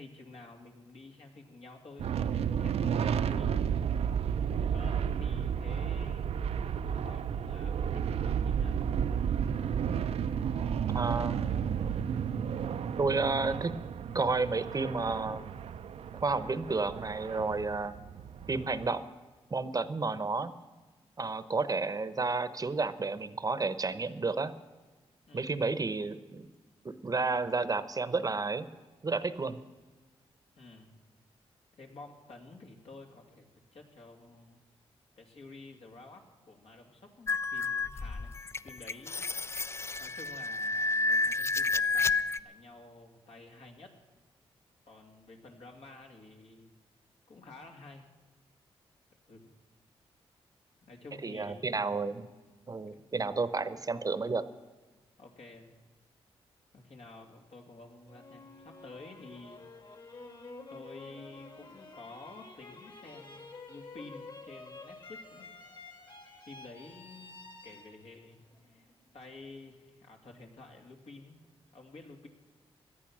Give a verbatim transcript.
Thì chừng nào mình đi xem phim cùng nhau tôi ờ, thì thế À, tôi ờ, thích coi mấy phim ờ, khoa học viễn tưởng này rồi ờ, phim hành động bom tấn mà nó ờ, có thể ra chiếu rạp để mình có thể trải nghiệm được á. ừ. Mấy phim đấy thì ra ra rạp xem rất là ấy, rất là thích luôn. Ừ. Thế bom tấn thì tôi có thể suggest cho cái series The Round Up của Ma Đông Sốc, một phim Hàn ấy. Phim đấy nói chung là một trong những phim có cảnh đánh nhau tay hay nhất. Còn về phần drama thì cũng khá là hay. Ừ. Nói Thế chung thì ờ, thì khi nào ừ, khi nào tôi phải xem thử mới được. ok, khi nào tôi cùng ông ra xem. Sắp tới thì tôi cũng có tính xem Lupin trên Netflix. Phim đấy kể về tay ảo thuật huyền thoại Lupin. Ông biết Lupin?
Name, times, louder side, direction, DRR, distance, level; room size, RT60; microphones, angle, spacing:
voice 1, 0.0-3.7 4.7-6.3 6.9-8.8 25.3-25.6 30.6-31.0 31.8-34.6 35.2-38.3 38.6-39.7 40.0-43.9 44.9-46.7 47.3-48.1 49.3-49.5 50.8-51.8 52.9-53.0 55.2-55.8 56.7-59.6 60.7-65.5 66.4-68.4 68.7-68.9 69.1-71.4 71.7-72.3, left 3 dB, 75° left, 1 dB, 2.7 m, -51 dB
sound 1, 2.0-18.9, right 7 dB, 75° right, 0.5 m, -32 dB
voice 2, 10.9-11.4 13.0-13.8 14.1-15.4 16.2-17.9 18.5-19.0 19.5-20.5 21.2-24.5 25.3-26.5 27.0-28.7 29.0-29.6 51.2-52.3 52.7-54.4, right 3 dB, 35° right, 14 dB, 0.9 m, -31 dB
sound 2, 37.3-42.4, left 3 dB, 25° left, 0.4 m, -30 dB
sound 3, 58.1-69.1, left 3 dB, 45° left, 2.6 m, -50 dB
17.5 x 11.5 x 6.1 m, 1.3 s
cardioid pair, 75°, 11 cm